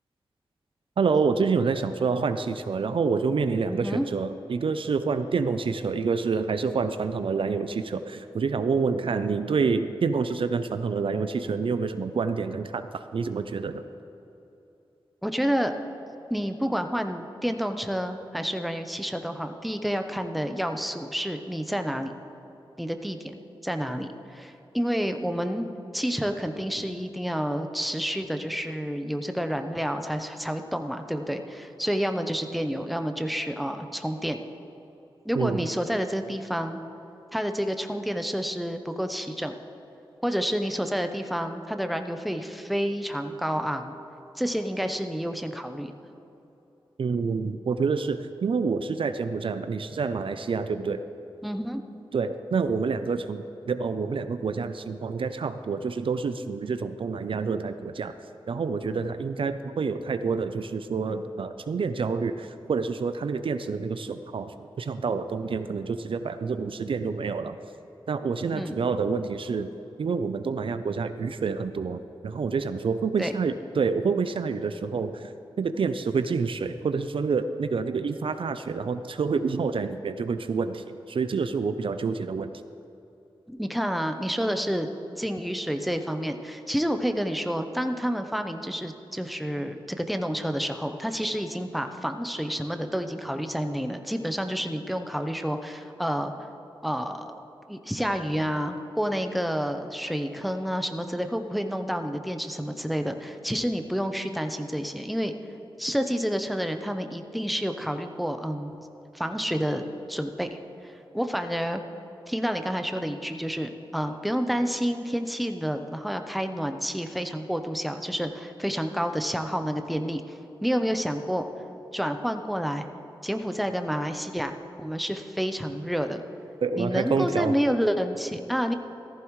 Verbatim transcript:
Hello，我最近有在想说要换汽车，然后我就面临两个选嗯，择，一个是换电动汽车，一个是还是换传统的燃油汽车。我就想问问看，你对电动汽车跟传统的燃油汽车，你有没有什么观点跟看法？你怎么觉得呢？我觉得你不管换电动车还是燃油汽车都好，第一个要看的要素是你在哪里，你的地点在哪里。因为我们汽车肯定是一定要持续的，就是有这个燃料才才会动嘛，对不对？所以要么就是电油，要么就是啊、呃充电。如果你所嗯，在的这个地方，它的这个充电的设施不够齐整，或者是你所在的地方，它的燃油费非常高昂，这些应该是你优先考虑的。嗯，我觉得是因为我是在柬埔寨嘛，你是在马来西亚，对不对？嗯哼，对，那我们两个从呃，我们两个国家的情况应该差不多，就是都是属于这种东南亚热带国家。然后我觉得它应该不会有太多的，就是说呃充电焦虑，或者是说它那个电池的那个损耗，不像到了冬天可能就直接百分之五十电就没有了。那我现在主嗯，要的问题是，因为我们东南亚国家雨水很多，然后我就想说，会不会下雨？对，对，我会不会下雨的时候，那个电池会进水，或者是说那个那个那个一发大水，然后车会泡在里面，就会出问题。所以这个是我比较纠结的问题。你看啊，你说的是禁雨水这一方面，其实我可以跟你说，当他们发明就是就是这个电动车的时候，它其实已经把防水什么的都已经考虑在内了。基本上就是你不用考虑说，呃呃，下雨啊，过那个水坑啊什么之类，会不会弄到你的电池什么之类的。其实你不用去担心这些，因为设计这个车的人，他们一定是有考虑过嗯防水的准备。我反而听到你刚才说的一句，就是呃，不用担心天气冷，然后要开暖气，非常过度消，就是非常高的消耗那个电力。你有没有想过转换过来，柬埔寨跟马来西亚，我们是非常热的，对，我你要开能够在空调。没有冷气啊，你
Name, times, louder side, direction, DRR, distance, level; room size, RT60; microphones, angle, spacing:
voice 1, 1.0-13.8 35.3-35.7 47.0-51.1 52.1-58.2 58.5-67.6 68.1-69.7 70.0-75.3 75.6-82.5 126.6-127.5, right 5 dB, 70° right, 10 dB, 0.5 m, -28 dB
voice 2, 3.7-4.1 15.2-15.7 16.3-22.1 22.8-23.3 23.6-25.7 25.9-34.4 35.2-36.8 37.3-39.5 40.2-44.0 44.4-46.0 51.4-51.8 68.5-68.8 73.2-73.3 83.5-84.9 85.2-96.3 96.8-97.4 97.7-105.3 105.8-108.7 109.1-110.6 110.8-111.8 112.3-120.2 120.6-121.5 121.9-122.9 123.2-126.2 126.8-128.7, equal, ahead, 6 dB, 0.7 m, -29 dB
14.5 x 14.0 x 3.2 m, 2.9 s
wide cardioid pair, 75°, 9 cm